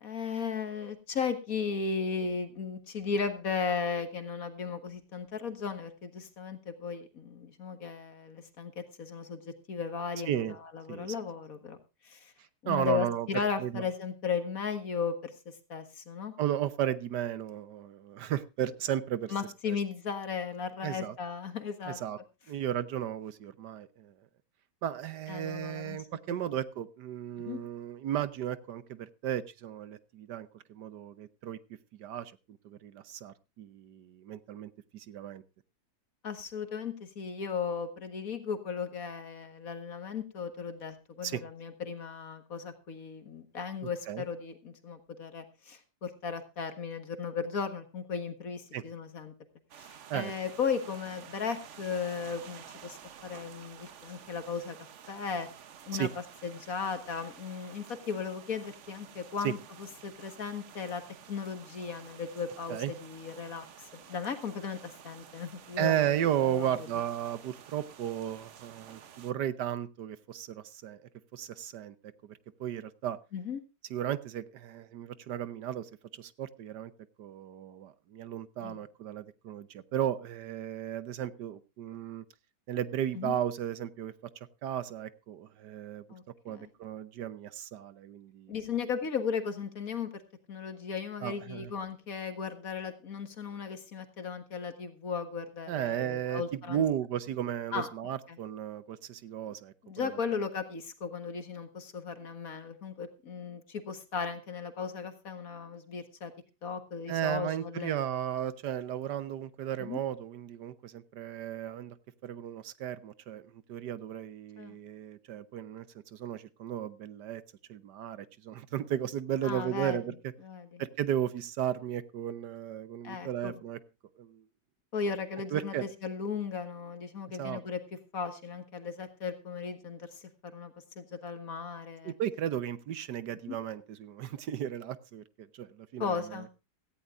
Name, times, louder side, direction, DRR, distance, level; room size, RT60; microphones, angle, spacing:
voice 1, 0.0-11.8 12.0-12.3 12.6-15.3 15.7-16.3 19.3-22.0 25.3-26.5 27.4-27.6 36.2-49.3 49.8-54.8 55.1-55.5 55.9-56.1 56.4-61.0 61.3-66.2 66.4-66.9 73.3-73.6 78.6-78.8 83.1-83.3 86.1-86.7 88.5-90.1 90.5-96.8 97.7-97.9 98.3-98.4 99.5-99.6 99.8-106.3 106.6-107.9 109.8-110.0 114.6-114.8 119.4-120.0 120.4-120.8 123.0-123.6 124.9-127.8 128.1-132.1 133.5-133.6 136.0-136.5, left 6 dB, 50° left, 9 dB, 1.9 m, -36 dB
voice 2, 10.3-10.6 10.9-11.1 12.7-13.3 13.6-13.8 16.4-19.3 19.7-19.8 20.8-21.1 21.9-22.2 22.5-24.1 24.8-31.6 32.0-32.3 32.6-35.4 41.2-41.4 44.1-44.2 48.7-48.8 50.1-50.3 55.9-56.1 59.4-59.5 62.7-62.9 65.8-71.0 71.3-71.9 72.3-73.2 73.9-76.9 77.2-82.2 82.7-84.1 84.6-86.0 86.4-88.5 91.2-91.7 95.7-96.4 96.7-100.1 107.1-111.9 112.2-115.9 116.1-117.4 117.7-120.1 120.8-123.8 124.2-124.4 125.5-125.8 127.4-127.6 132.0-136.4, right 10 dB, 70° right, 15 dB, 1.4 m, -34 dB
sound 1, 49.7-69.3, right 8 dB, 55° right, 1.0 m, -52 dB
17.0 x 14.5 x 2.5 m, 0.29 s
omnidirectional pair, 1.9 m